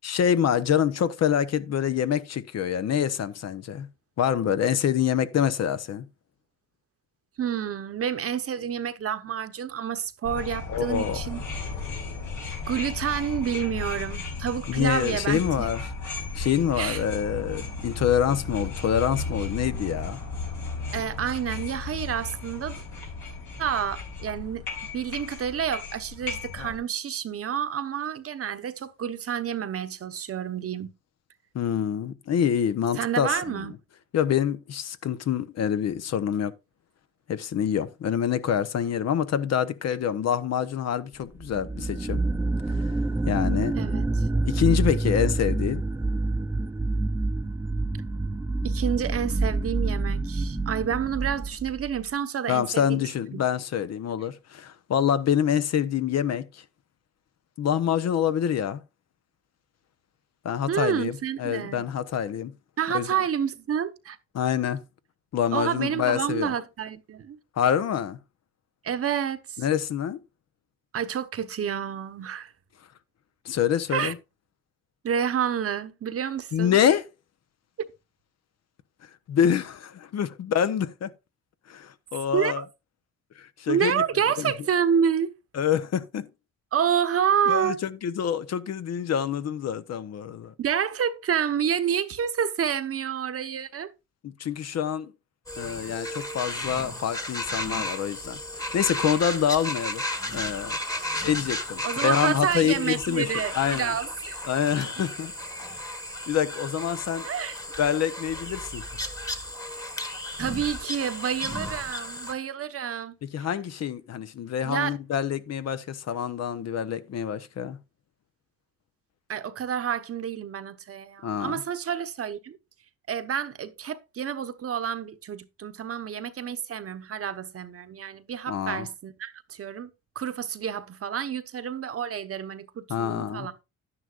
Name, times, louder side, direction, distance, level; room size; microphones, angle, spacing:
voice 1, 0.0-3.9 4.2-6.1 10.7-11.2 14.7-15.8 16.3-20.2 31.5-33.7 34.1-36.5 37.3-42.2 42.7-42.9 43.3-43.8 44.4-45.8 52.5-56.6 57.6-58.8 60.4-62.5 62.9-63.1 64.3-64.8 65.3-66.5 67.6-68.2 69.6-70.2 73.4-74.1 76.5-77.1 79.3-81.1 81.7-82.6 83.4-84.0 84.4-84.5 85.6-86.3 87.5-87.7 88.0-90.5 94.2-95.1 95.6-100.0 100.3-100.8 101.1-103.9 104.5-105.3 105.7-105.8 106.3-107.3 107.8-109.0 113.2-117.8 121.2-121.6 128.5-128.9 132.9-133.6, left 9 dB, 55° left, 0.8 m, -26 dB
voice 2, 7.4-11.4 12.7-15.7 16.8-17.0 20.9-22.8 23.6-30.9 33.0-33.7 43.7-44.3 48.6-53.0 53.3-53.4 60.7-61.9 62.8-64.2 65.5-67.4 68.8-69.6 70.9-72.5 73.9-74.1 75.0-76.8 77.8-77.9 82.3-82.7 83.7-85.3 86.7-87.8 90.6-93.9 101.8-104.4 104.8-104.9 107.2-107.6 110.4-113.1 114.6-115.0 119.3-122.6 123.1-129.9 130.1-133.5, right 8 dB, 50° right, 1.0 m, -29 dB
sound 1, 10.2-26.8, left 3 dB, 85° left, 5.0 m, -35 dB
sound 2, 41.4-52.1, right 2 dB, 10° right, 0.6 m, -27 dB
sound 3, 95.5-112.3, left 1 dB, 10° left, 1.4 m, -34 dB
11.0 x 9.8 x 2.4 m
cardioid pair, 90°, 30 cm